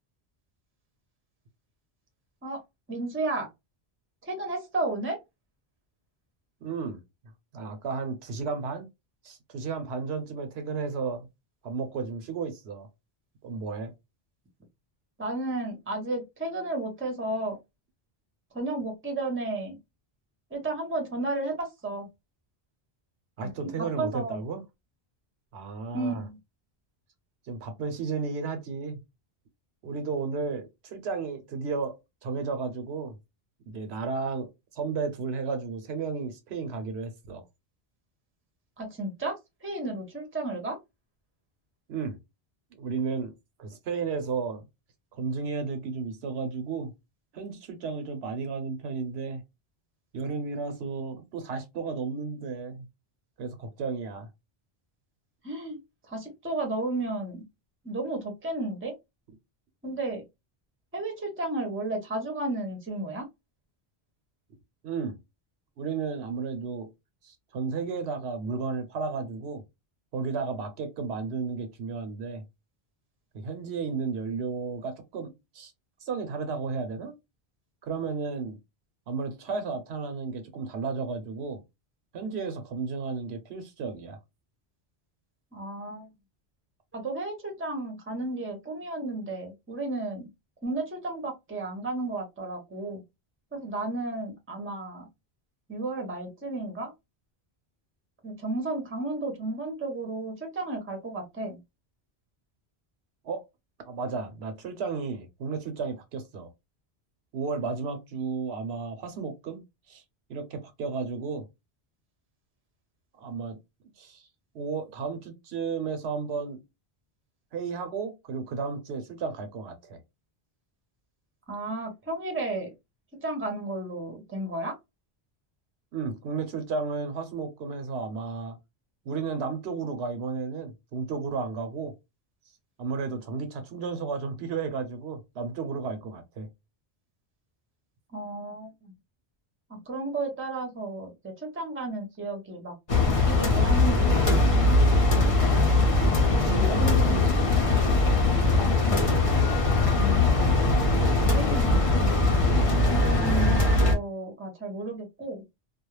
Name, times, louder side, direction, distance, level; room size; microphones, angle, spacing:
voice 1, 2.9-3.5 4.2-5.2 15.2-17.6 18.5-19.8 20.5-22.1 23.6-24.4 25.9-26.4 38.8-40.8 55.4-55.8 56.1-57.4 57.8-58.9 59.8-60.2 60.9-63.3 85.5-86.1 86.9-90.3 90.6-93.0 93.5-95.1 95.7-96.9 98.2-101.6 121.5-122.7 123.2-124.8 138.1-138.9 139.7-142.8 143.0-144.4 146.3-147.2 149.9-150.5 151.2-151.9 153.0-155.4, right 2 dB, 15° right, 0.6 m, -33 dB
voice 2, 6.6-7.0 7.5-8.8 9.2-11.3 11.6-12.9 13.4-13.9 23.4-24.6 25.5-26.2 27.5-29.0 29.8-33.1 33.7-37.4 41.9-42.2 42.8-43.3 43.6-44.7 45.1-46.9 47.3-49.4 50.1-52.9 53.4-54.3 64.8-65.2 65.8-66.9 67.2-69.6 70.1-72.4 73.3-75.7 76.0-77.1 77.8-78.6 79.1-81.6 82.1-84.2 103.2-103.4 103.9-106.5 107.3-109.6 109.9-110.0 110.3-111.5 113.2-113.6 114.0-114.3 114.5-116.6 117.5-120.0 125.9-128.6 129.0-131.9 132.8-136.5 146.3-147.5 148.3-148.7, right 5 dB, 80° right, 0.9 m, -33 dB
sound 1, 142.9-153.9, left 2 dB, 40° left, 0.7 m, -21 dB
2.3 x 2.1 x 3.0 m
omnidirectional pair, 1.1 m